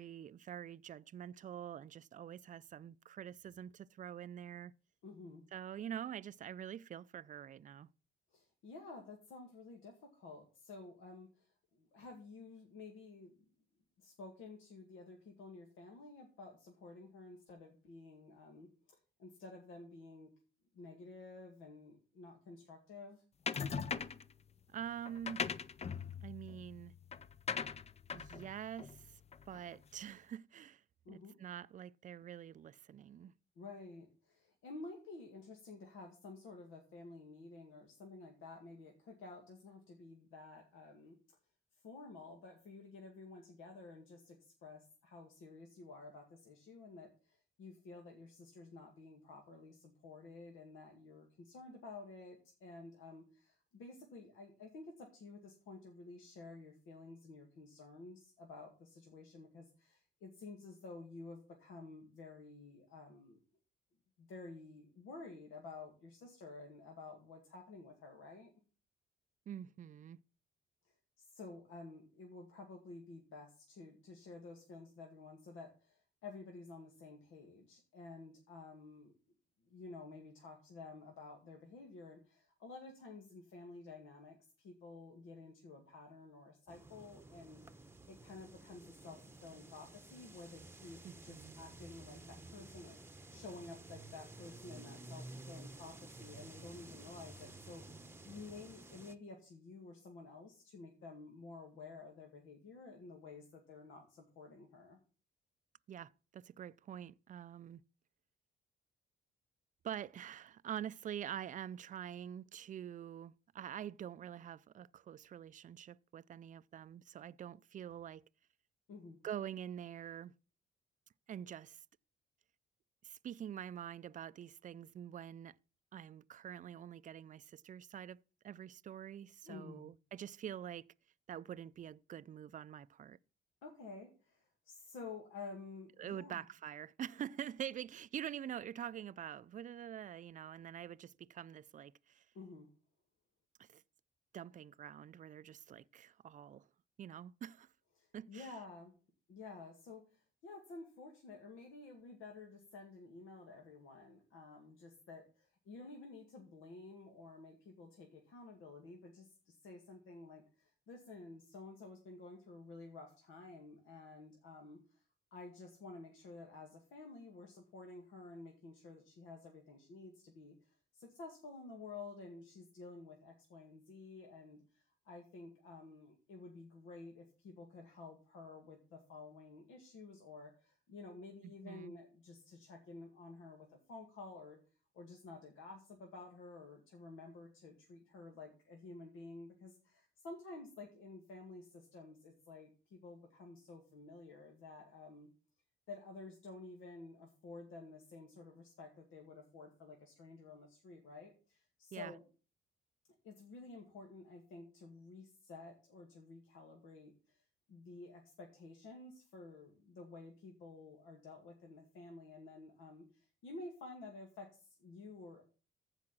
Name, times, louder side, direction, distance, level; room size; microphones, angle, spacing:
voice 1, 0.0-4.7 5.5-7.9 24.7-25.5 26.2-26.9 28.1-29.2 29.5-30.8 31.1-33.3 69.5-70.2 91.0-91.5 105.9-107.8 109.8-118.2 119.2-120.3 121.3-121.8 123.0-125.6 125.9-130.9 131.3-133.2 136.0-142.2 143.6-143.8 144.3-146.7 147.0-147.7 148.1-148.5 181.4-181.9 201.9-202.1, right 10 dB, 40° right, 0.4 m, -46 dB
voice 2, 5.0-5.4 8.3-13.3 14.0-20.3 20.7-23.2 31.1-31.4 33.6-41.2 41.8-63.4 64.2-68.5 70.8-79.1 79.6-105.0 118.9-119.2 129.4-129.9 133.6-136.4 142.3-142.7 148.0-149.0 149.3-165.0 165.3-184.6 184.9-195.3 195.9-202.2 203.2-207.4 207.7-215.4, left 3 dB, 80° left, 2.2 m, -52 dB
sound 1, 23.5-24.3 25.0-29.7, left 6 dB, 30° left, 0.6 m, -41 dB
sound 2, 86.7-99.2, right 2 dB, 10° right, 0.9 m, -53 dB
14.5 x 5.0 x 6.1 m
cardioid pair, 90°, 20 cm